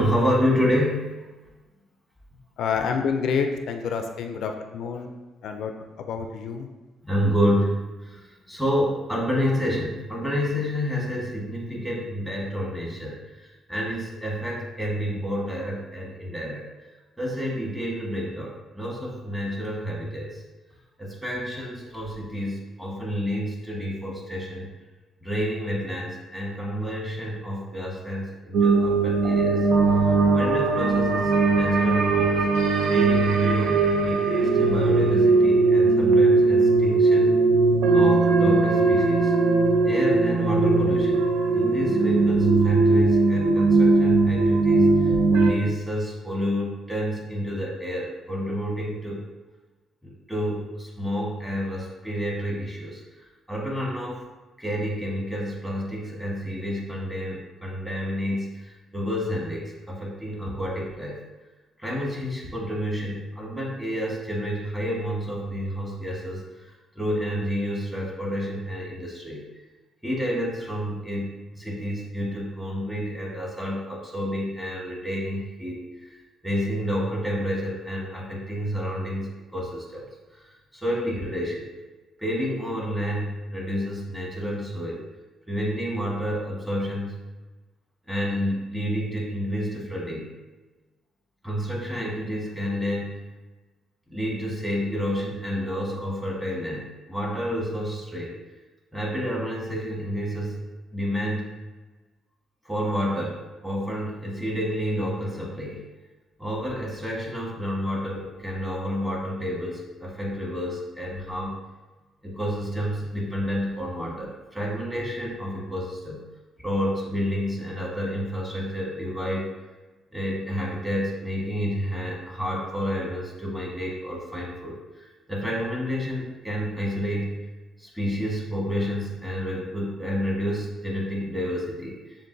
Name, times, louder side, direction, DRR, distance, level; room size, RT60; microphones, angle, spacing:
voice 1, 0.0-1.3 4.4-4.5 7.0-16.7 17.2-20.4 21.0-24.7 25.2-29.7 30.0-30.1 30.3-32.4 32.9-37.4 37.9-39.3 39.8-41.3 41.5-49.2 50.0-54.2 54.6-61.2 61.8-69.5 70.0-76.2 76.4-80.0 80.3-81.7 82.2-85.0 85.5-87.1 88.1-90.3 91.4-93.2 94.1-98.3 98.9-100.6 100.9-101.6 102.6-105.8 106.4-111.6 112.2-116.3 116.6-119.5 120.1-127.3 127.8-132.1, equal, 10° right, -4 dB, 1.4 m, -29 dB
voice 2, 2.6-5.1 5.4-5.7 6.0-6.7, left 6 dB, 75° left, 5 dB, 0.4 m, -28 dB
sound 1, 28.5-45.5, right 3 dB, 85° right, 0.5 m, -19 dB
6.7 x 2.5 x 2.6 m, 1.2 s
cardioid pair, 90°, 0 cm